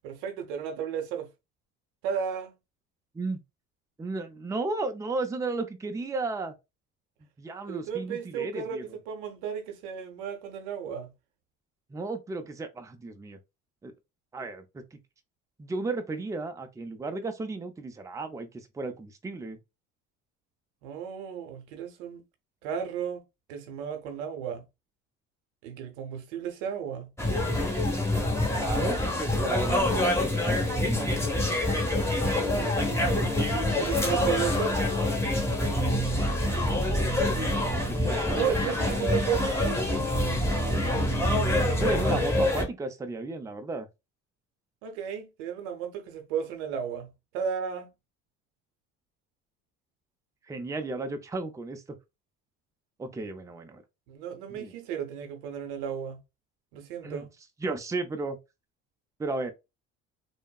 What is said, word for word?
Perfecto, te daré una tabla de surf. ¡Tada! Mm, No, no, no, eso no era lo que quería. Pero Diablos, tú qué me inútil pediste un eres, carro que se viejo. pueda montar y que se mueva con el agua. No, pero que sea. Ah, Dios mío. Eh, A ver, es que yo me refería a que en lugar de gasolina utilizara agua y que ese fuera el combustible. Oh, ¿quieres un carro que se mueva con agua y que el combustible sea agua? Claro, pues claro. Oh, do I look familiar? It's, it's the Shaved Goatee thing. Like every dude always goes for technical facial Oh, Pues una moto yeah. acuática estaría bien, la verdad. Ok, te dieron una moto que se puede usar en el agua. ¡Tada! Genial, ¿y ahora yo qué hago con esto? Ok, bueno, bueno, bueno. No, no me Mm, dijiste que lo tenía que poner en el agua. Lo mm, siento. Yo sé, pero, pero a ver,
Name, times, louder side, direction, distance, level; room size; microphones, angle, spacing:
voice 1, 0.0-1.3 2.0-2.5 7.7-11.1 20.8-22.2 22.6-23.2 23.5-24.6 25.6-27.1 32.2-33.0 33.8-34.8 38.3-39.8 44.8-47.9 54.1-56.2 56.7-57.3, right 8 dB, 90° right, 0.7 m, -34 dB
voice 2, 4.0-6.5 7.4-9.0 11.9-13.4 13.8-13.9 14.3-15.0 15.6-18.5 18.7-19.6 28.4-31.2 36.4-37.3 37.9-38.7 41.6-43.9 50.5-51.8 53.0-53.8 54.5-54.7 57.0-57.2 57.6-58.4 59.2-59.5, right 3 dB, 10° right, 0.4 m, -34 dB
sound 1, 27.2-42.6, left 1 dB, 10° left, 0.9 m, -26 dB
3.3 x 2.0 x 2.3 m
supercardioid pair, 80°, 33 cm